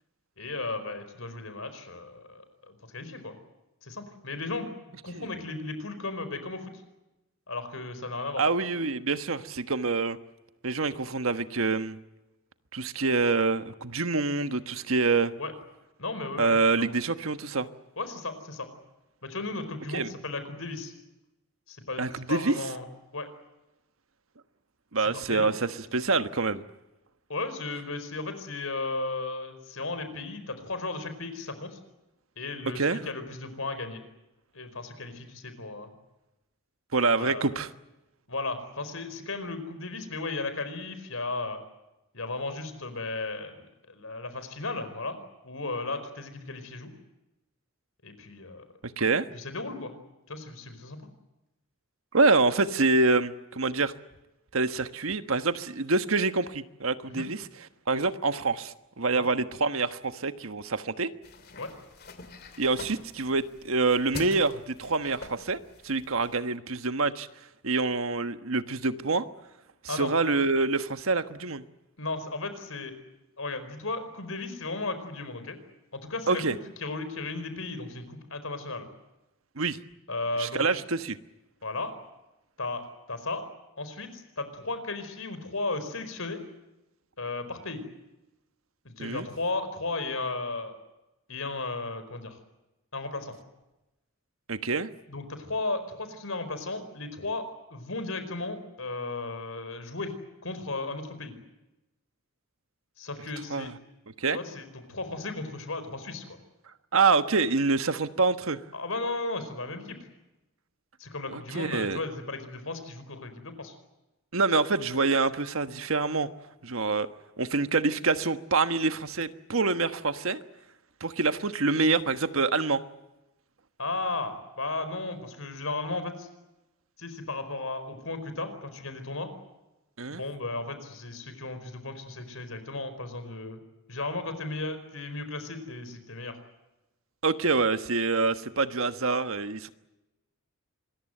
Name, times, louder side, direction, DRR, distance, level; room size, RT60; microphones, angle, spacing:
voice 1, 0.4-3.4 3.8-6.8 7.5-8.4 15.4-15.5 16.0-16.9 18.0-18.7 19.2-20.9 21.7-22.8 23.1-23.3 25.0-25.5 27.3-31.8 32.4-34.0 34.5-35.9 37.1-37.4 38.3-41.6 42.1-45.2 45.4-46.9 48.0-48.6 49.3-49.9 50.3-51.0 57.1-57.3 59.1-59.3 61.6-61.7 69.9-70.1 72.0-72.9 73.4-75.6 75.9-78.9 80.1-80.8 81.6-81.9 82.6-83.4 83.8-86.4 87.2-87.8 88.8-90.8 91.3-92.4 92.9-93.3 95.1-100.1 100.4-101.4 103.0-103.7 104.3-106.4 108.7-110.0 111.0-113.7 123.8-126.3 127.0-129.3 130.1-133.6 133.9-136.4, left 3 dB, 70° left, 10 dB, 4.8 m, -35 dB
voice 2, 8.4-10.2 10.6-12.0 12.7-15.3 16.4-17.7 19.9-20.1 22.0-22.5 24.9-26.6 32.7-33.0 36.9-37.7 49.0-49.3 52.1-53.9 54.5-57.4 57.9-61.1 62.6-65.6 65.8-67.3 67.6-69.2 69.8-71.6 76.3-76.5 79.6-79.8 80.4-81.2 89.0-89.3 94.5-94.9 103.5-103.7 104.2-104.4 106.9-108.6 111.3-112.0 114.3-116.3 116.6-117.1 117.4-120.4 121.0-122.8 130.0-130.2 137.2-139.7, right 3 dB, 75° right, 10 dB, 1.3 m, -26 dB
sound 1, 61.2-66.4, left 3 dB, 50° left, 2.9 m, -45 dB
26.0 x 21.5 x 7.8 m, 0.98 s
head